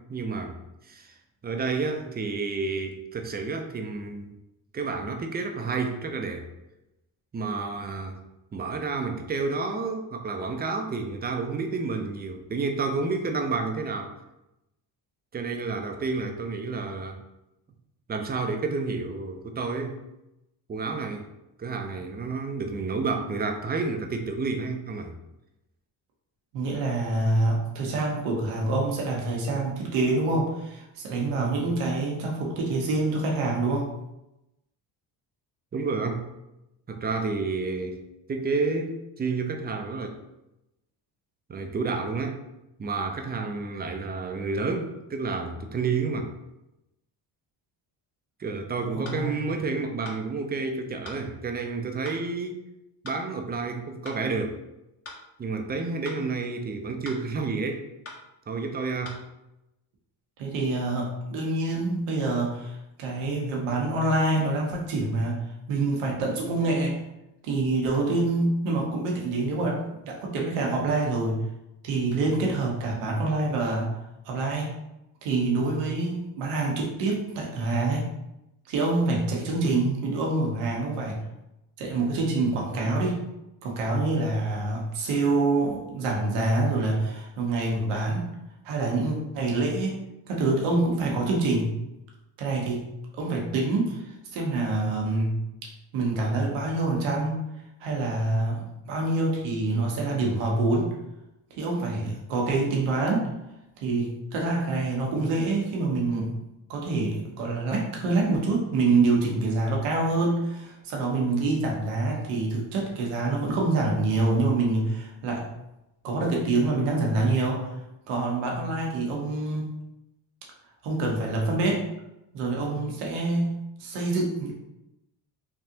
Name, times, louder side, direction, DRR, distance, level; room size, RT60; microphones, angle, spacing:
voice 1, 0.1-0.6 0.8-1.1 1.4-4.3 4.7-6.4 7.3-8.2 8.5-14.1 15.3-17.2 18.1-20.0 20.7-21.3 21.6-25.1 35.7-36.2 36.9-38.0 38.3-40.2 41.5-42.4 42.8-46.3 48.4-52.6 53.0-54.6 55.4-57.9 58.5-59.2, right 4 dB, 20° right, 4 dB, 0.4 m, -30 dB
voice 2, 26.5-33.9 48.9-49.3 60.4-67.0 67.4-71.4 71.8-73.9 74.2-74.7 75.2-78.1 78.7-81.2 81.8-83.2 83.6-88.3 88.6-90.0 90.3-91.7 92.4-92.8 93.2-94.0 94.3-95.4 95.9-97.4 97.8-100.9 101.6-103.3 103.8-106.4 106.7-115.4 116.0-117.7 118.1-119.7 120.8-121.9 122.3-124.5, right 2 dB, 85° right, -1 dB, 1.0 m, -26 dB
sound 1, 49.0-49.2 50.0-50.2 51.0-51.2 52.0-52.2 53.0-53.2 54.0-54.2 55.0-55.2 56.0-56.2 57.0-57.2 58.0-58.2 59.0-59.2, left 3 dB, 30° left, 0.8 m, -41 dB
3.4 x 2.4 x 2.7 m, 0.91 s
supercardioid pair, 70°, 49 cm